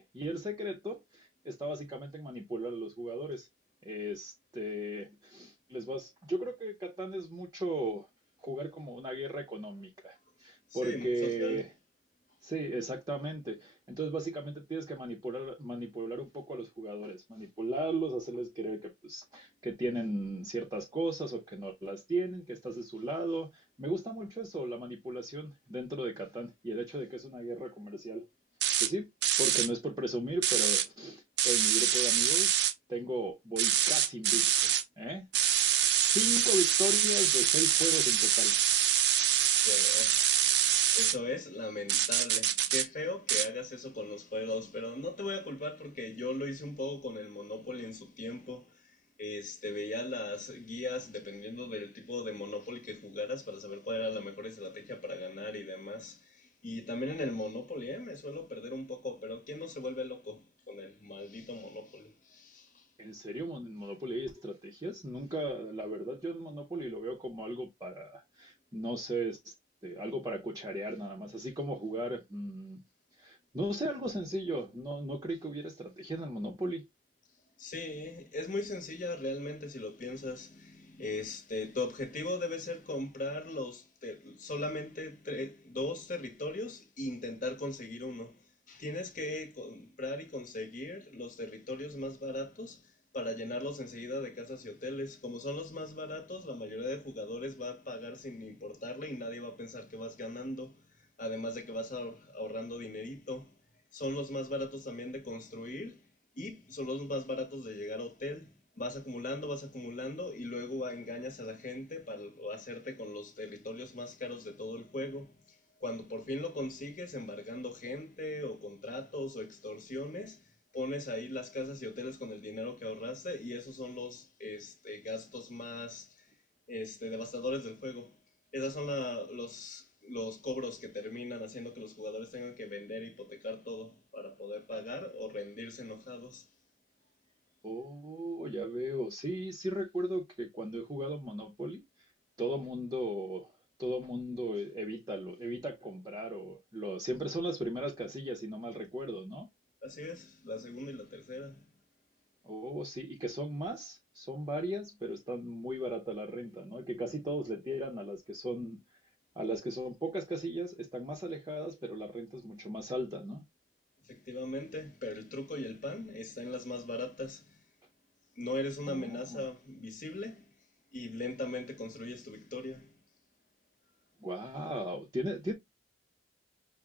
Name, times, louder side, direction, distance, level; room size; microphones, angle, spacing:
voice 1, 0.0-3.5 3.8-8.1 8.4-11.7 12.4-28.3 28.8-29.1 29.4-38.6 63.0-69.5 69.8-72.8 73.2-76.9 134.7-134.8 137.6-141.8 142.4-143.5 143.8-149.5 152.4-158.8 159.4-163.4 168.9-169.4 174.2-175.5, right 1 dB, 20° right, 0.6 m, -37 dB
voice 2, 10.7-11.6 39.6-40.2 40.6-48.8 49.2-62.8 77.6-100.8 101.2-103.5 103.9-106.0 106.3-115.4 115.8-120.4 120.7-126.1 126.7-128.2 128.5-136.5 149.8-151.7 164.0-167.6 168.4-170.5 170.9-172.9, left 2 dB, 45° left, 1.0 m, -39 dB
sound 1, 28.6-28.9 29.2-29.7 30.4-30.9 31.4-32.7 33.6-34.8 35.3-41.2 41.9-42.9 43.3-43.5, right 10 dB, 65° right, 0.5 m, -26 dB
5.9 x 2.0 x 3.6 m
head